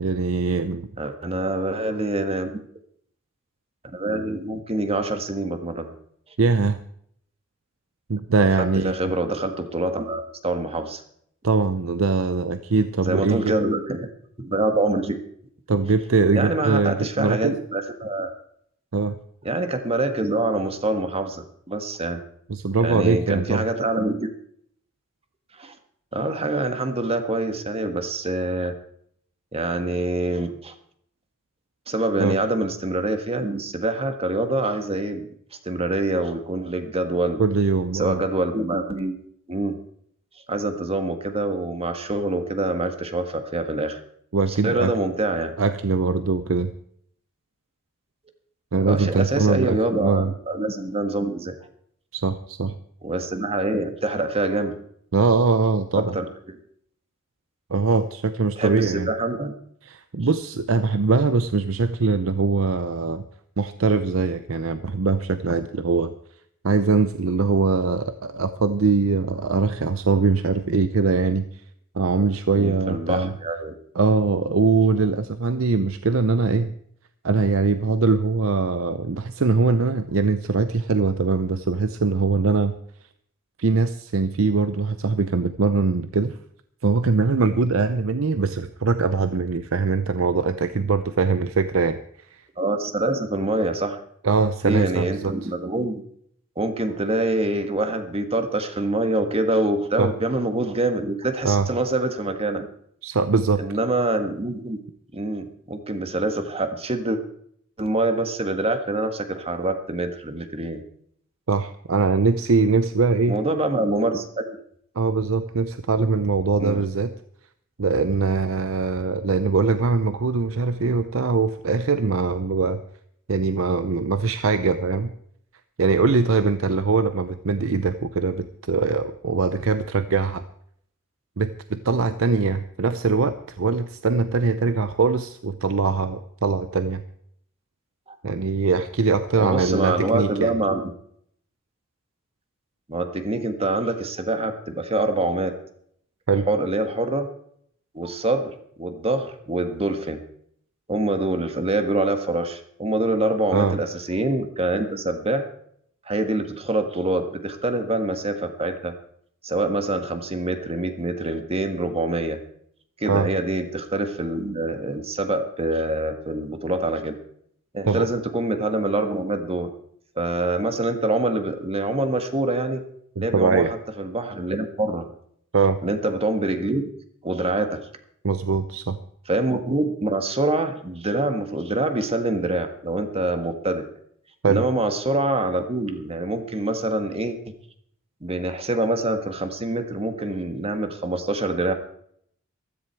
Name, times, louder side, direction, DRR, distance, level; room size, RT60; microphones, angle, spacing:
voice 1, 0.0-0.9 6.4-6.8 8.1-9.0 11.4-13.5 15.7-17.6 18.9-19.2 22.5-23.6 32.2-32.4 37.4-38.2 44.3-44.9 45.6-46.7 48.7-50.3 52.1-52.7 55.1-56.2 57.7-59.1 59.8-63.2 63.6-66.1 66.6-71.5 71.9-73.3 73.9-76.7 77.2-82.7 83.6-86.3 86.8-92.0 92.3-92.5 94.2-95.3 100.0-100.1 101.4-101.7 103.0-103.6 111.5-113.4 115.0-117.1 117.8-122.8 123.3-125.1 125.8-130.4 131.4-137.0 138.2-140.6 146.3-146.5 153.5-153.8 163.1-163.3 167.9-168.1 173.2-173.7 175.5-175.8 178.2-179.0 184.4-184.6, right 4 dB, 80° right, 12 dB, 0.7 m, -22 dB
voice 2, 1.0-2.6 3.9-5.9 8.6-11.0 13.0-14.1 14.4-15.2 16.3-18.3 19.4-22.2 22.8-24.3 25.6-25.7 26.1-28.7 29.5-30.7 31.9-35.3 35.6-37.4 37.9-39.2 39.5-39.8 40.5-44.0 44.5-45.5 48.8-51.5 53.0-54.8 55.9-56.6 58.6-59.5 72.6-73.7 92.6-94.0 94.6-96.0 96.5-102.7 103.6-104.8 105.1-107.2 107.8-110.8 113.3-114.6 116.6-116.8 138.1-138.2 139.4-140.9 142.9-145.5 146.5-147.3 147.9-150.2 150.9-155.5 156.1-158.9 159.4-162.4 163.0-167.2 167.7-169.7 170.2-172.8 173.2-173.7 174.0-175.1 175.8-176.9 177.2-177.8 179.3-183.9 184.4-187.4 188.2-191.7, right 2 dB, 30° right, 8 dB, 1.6 m, -25 dB
15.0 x 13.5 x 4.6 m, 0.66 s
head